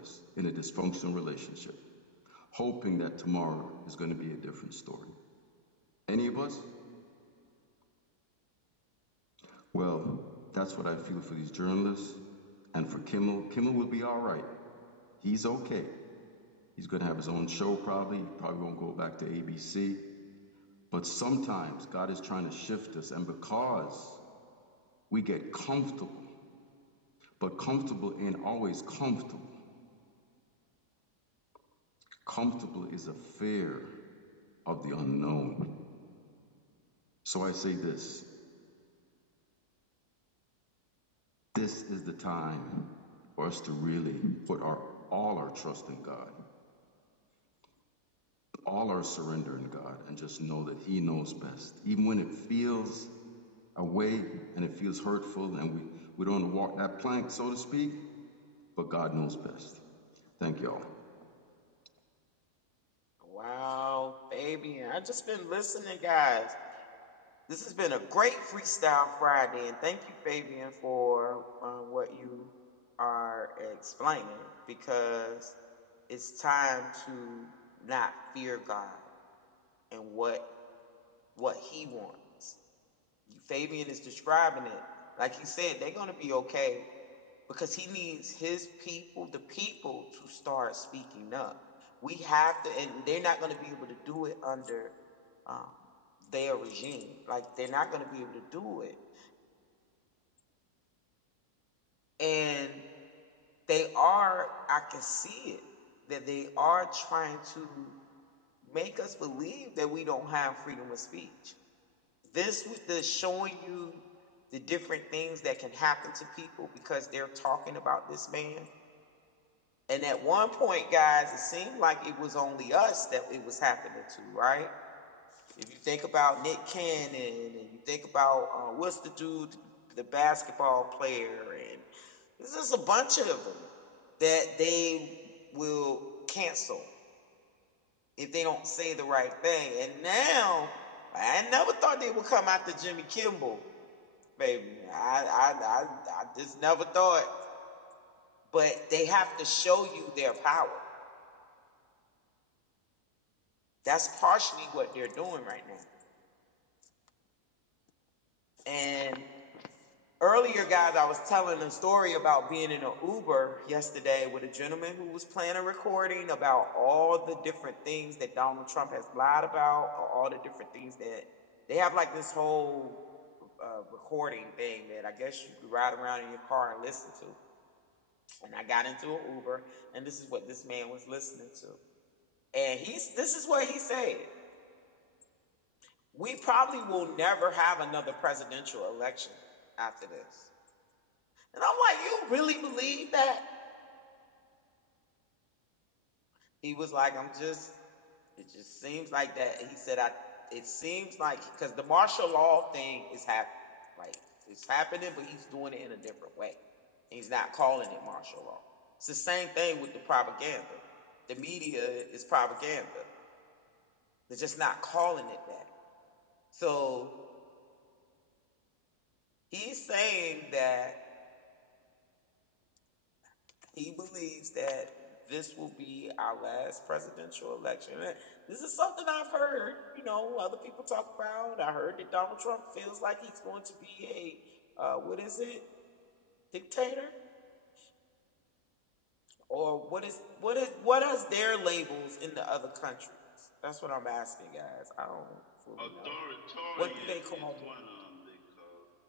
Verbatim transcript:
in a dysfunctional relationship, hoping that tomorrow is going to be a different story. Any of us? Well, that's what I feel for these journalists, and for Kimmel. Kimmel will be all right. He's okay. He's going to have his own show probably. He probably won't go back to A B C. But sometimes God is trying to shift us, and because we get comfortable, but comfortable ain't always comfortable. Comfortable is a fear of the unknown. So I say this. This is the time for us to really put our all our trust in God, all our surrender in God, and just know that He knows best. Even when it feels away and it feels hurtful and we, we don't want to walk that plank, so to speak, but God knows best. Thank y'all. Wow, baby. I've just been listening, guys. This has been a great Freestyle Friday, and thank you, Fabian, for uh, what you are explaining, because it's time to not fear God and what what He wants. Fabian is describing it. Like he said, they're going to be okay because He needs His people, the people, to start speaking up. We have to, and they're not going to be able to do it under um, their regime. Like, they're not going to be able to do it. And they are, I can see it, that they are trying to make us believe that we don't have freedom of speech. This was the showing you the different things that can happen to people because they're talking about this man. And at one point, guys, it seemed like it was only us that it was happening to, right? If you think about Nick Cannon, and you think about, uh, what's the dude, the basketball player, and there's just a bunch of them that they will cancel if they don't say the right thing. And now, I never thought they would come after Jimmy Kimmel, baby. I, I, I, I just never thought. But they have to show you their power. That's partially what they're doing right now. And earlier, guys, I was telling a story about being in an Uber yesterday with a gentleman who was playing a recording about all the different things that Donald Trump has lied about, or all the different things that they have, like this whole uh, recording thing that I guess you could ride around in your car and listen to. And I got into an Uber, and this is what this man was listening to. And he's this is what he said. We probably will never have another presidential election after this. And I'm like, you really believe that? He was like, I'm just, it just seems like that. He said, I. it seems like, because the martial law thing is happening. Like, it's happening, but he's doing it in a different way. He's not calling it martial law. It's the same thing with the propaganda. The media is propaganda. They're just not calling it that. So he's saying that he believes that this will be our last presidential election. And this is something I've heard, you know, other people talk about. I heard that Donald Trump feels like he's going to be a, uh, what is it? Dictator? Or what is what is what is their labels in the other countries? That's what I'm asking, guys. I don't fully know. What do they call them?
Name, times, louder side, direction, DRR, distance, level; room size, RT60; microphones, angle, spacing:
voice 1, 0.0-1.7 2.3-5.0 6.1-6.6 9.4-10.2 10.5-12.2 12.7-14.5 15.2-15.9 16.8-20.0 20.9-24.1 25.1-26.1 27.4-29.4 32.3-34.0 34.7-35.8 37.2-38.2 41.5-42.9 43.4-44.8 45.1-46.3 48.6-53.1 53.8-55.8 56.2-57.9 58.8-59.8 60.4-60.9, left 1 dB, 15° left, 6 dB, 0.6 m, -34 dB
voice 2, 63.2-66.5 67.5-70.0 70.2-72.5 73.0-75.5 76.1-77.5 77.8-79.0 79.9-80.4 81.4-82.1 82.4-82.5 83.3-84.8 85.2-86.8 87.5-91.5 92.0-94.9 95.5-95.7 96.3-99.3 102.2-102.8 103.7-105.6 106.1-107.9 108.7-111.5 112.3-114.0 114.5-118.7 119.9-124.7 125.6-129.5 129.9-133.7 134.2-135.1 135.5-136.9 138.2-140.7 141.1-143.6 144.4-147.3 148.5-150.8 153.8-155.8 158.7-159.2 159.5-159.6 160.2-170.4 170.7-171.2 171.7-173.0 173.6-177.3 178.3-179.6 179.9-181.8 182.5-184.3 186.1-189.4 189.8-190.4 191.5-193.4 196.6-197.7 198.4-200.2 200.5-203.5 204.0-204.2 204.5-206.5 207.1-208.6 209.0-210.8 211.3-213.0 214.3-215.6 216.5-217.1 219.5-221.0 223.8-224.9 225.3-234.4 234.8-235.6 236.5-237.1 239.5-243.1 243.6-245.4 245.7-245.8 246.8-247.7, left 7 dB, 65° left, 11 dB, 1.2 m, -32 dB
voice 3, 245.8-248.9, left 3 dB, 85° left, 2 dB, 2.6 m, -45 dB
28.0 x 25.5 x 8.2 m, 2.6 s
omnidirectional pair, 1.7 m